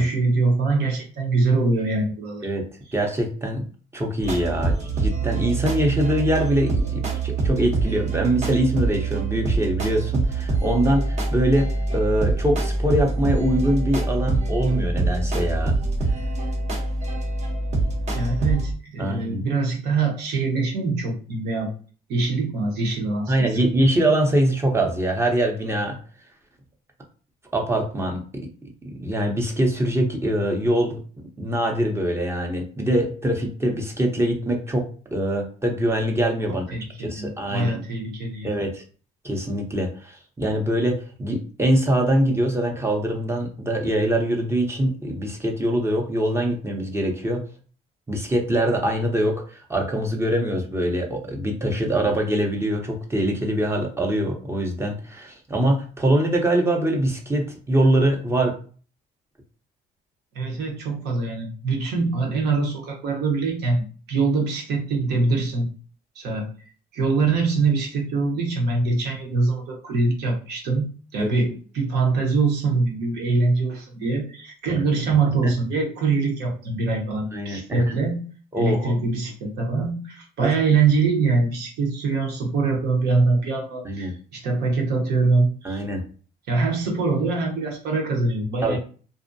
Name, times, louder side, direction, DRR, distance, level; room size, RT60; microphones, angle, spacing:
voice 1, 0.0-2.5 18.1-21.7 22.1-23.5 36.7-38.6 60.3-65.7 66.2-66.5 66.9-70.9 71.1-78.2 78.5-85.8 86.5-88.8, right 3 dB, 80° right, 0 dB, 0.9 m, -23 dB
voice 2, 2.9-15.8 19.0-19.4 23.3-26.0 27.5-28.5 28.9-31.0 31.4-36.6 37.0-37.8 38.4-38.8 39.2-47.4 48.1-58.5 71.2-71.3 74.7-74.8 75.4-75.5 77.3-77.8 78.5-78.9 80.4-80.5 83.9-84.1 85.6-86.0 88.6-88.8, right 1 dB, 15° right, 2 dB, 0.5 m, -23 dB
sound 1, 4.2-18.7, right 3 dB, 45° right, 0.7 m, -25 dB
2.5 x 2.0 x 2.5 m, 0.39 s
cardioid pair, 110°, 17 cm